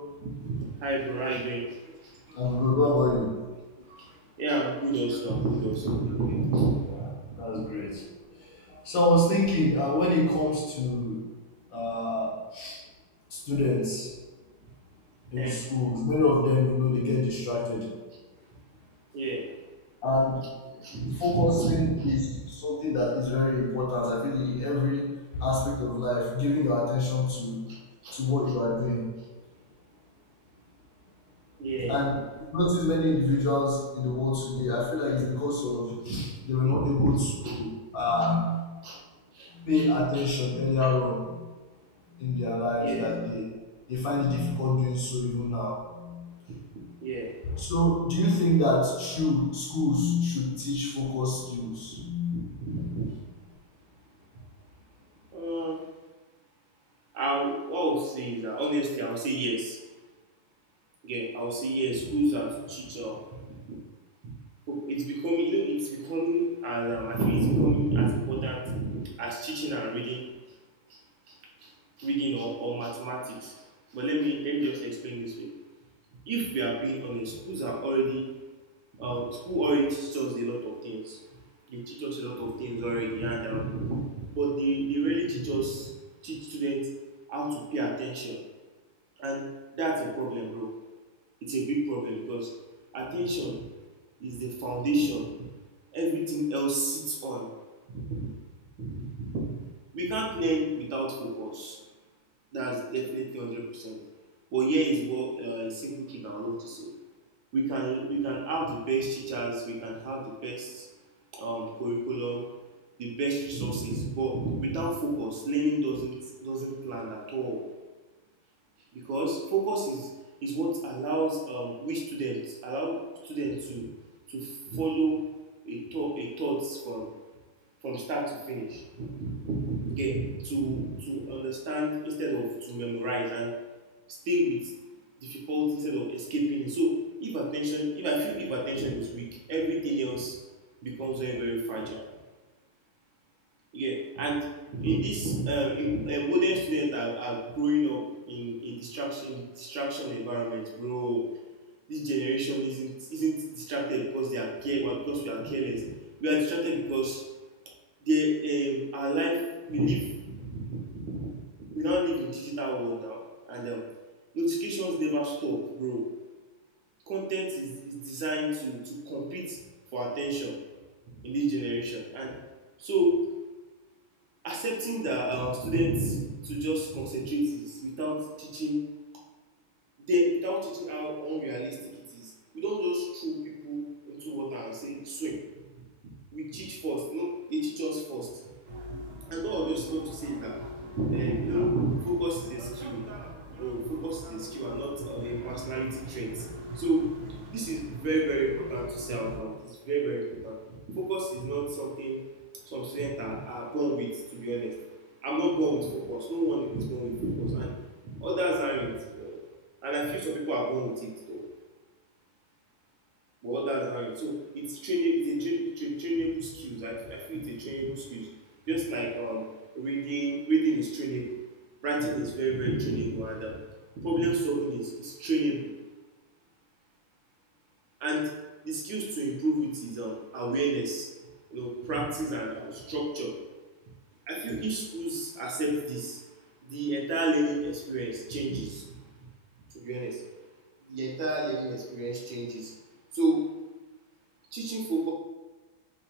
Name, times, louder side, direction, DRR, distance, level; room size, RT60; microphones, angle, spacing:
voice 1, 0.2-2.4 4.0-4.1 4.4-7.1 7.5-7.6 15.4-15.6 19.1-19.4 20.8-22.2 27.7-28.2 31.6-32.0 36.0-36.2 36.7-37.6 38.8-39.0 39.3-39.8 40.1-40.2 40.8-40.9 42.8-43.1 47.0-47.3 51.9-52.0 52.3-53.1 55.3-55.8 57.1-59.8 61.0-63.2 63.7-63.8 64.2-64.3 64.7-70.3 71.3-71.4 71.6-71.7 72.0-73.6 73.9-75.5 76.3-78.3 79.0-81.2 81.7-85.9 86.2-86.9 87.3-88.4 89.2-89.5 89.7-90.7 91.4-92.5 92.9-93.6 94.2-95.3 95.9-97.4 97.9-98.3 98.8-99.5 99.9-101.8 102.5-104.0 104.5-106.9 107.5-110.9 111.4-112.4 113.0-117.6 118.9-120.1 120.4-123.9 124.3-125.2 125.6-127.1 127.8-133.5 134.2-134.7 135.2-136.9 137.2-140.3 140.8-142.0 143.7-144.5 144.7-148.0 148.3-151.2 151.9-155.9 156.2-157.2 158.0-159.4 159.7-160.1 160.5-161.3 161.7-163.2 163.5-163.8 164.3-166.1 167.1-169.6 169.9-170.5 171.1-172.3 172.8-173.2 174.4-178.8 180.1-185.4 186.3-188.3 189.3-190.6 190.9-193.0 193.6-196.4 196.7-197.1 197.5-200.6 200.9-202.2 202.7-204.7 205.2-207.8 208.0-209.4 209.8-211.4 213.4-218.3 218.7-219.4 219.7-221.4 221.8-223.5 224.0-225.7 228.0-228.3 228.6-231.1 231.5-233.3 234.3-236.2 236.7-238.8 239.7-240.2 240.9-242.7 243.1-243.4 244.5-245.1, right 1 dB, 70° right, -1 dB, 1.3 m, -30 dB
voice 2, 2.3-3.3 7.4-11.2 11.7-12.8 13.3-14.1 15.3-17.9 20.0-22.2 22.6-25.0 25.3-27.6 28.1-29.0 31.9-37.7 37.9-38.4 39.7-41.2 42.2-43.5 43.9-45.8 47.4-52.0, left 2 dB, 70° left, -4 dB, 1.2 m, -27 dB
sound 1, 34.6-34.7 35.2-35.4 35.9-36.4 38.0-38.6 39.5-40.8 41.1-41.4 42.1-42.5 42.9-43.2 44.1-44.7 45.9-46.3 46.7-46.9 47.8-50.4 51.3-51.5 52.0-53.0, left 6 dB, 85° left, 1.5 m, -35 dB
sound 2, 188.7-199.4, right 1 dB, 90° right, 1.6 m, -41 dB
3.7 x 2.8 x 2.8 m, 1.2 s
omnidirectional pair, 2.4 m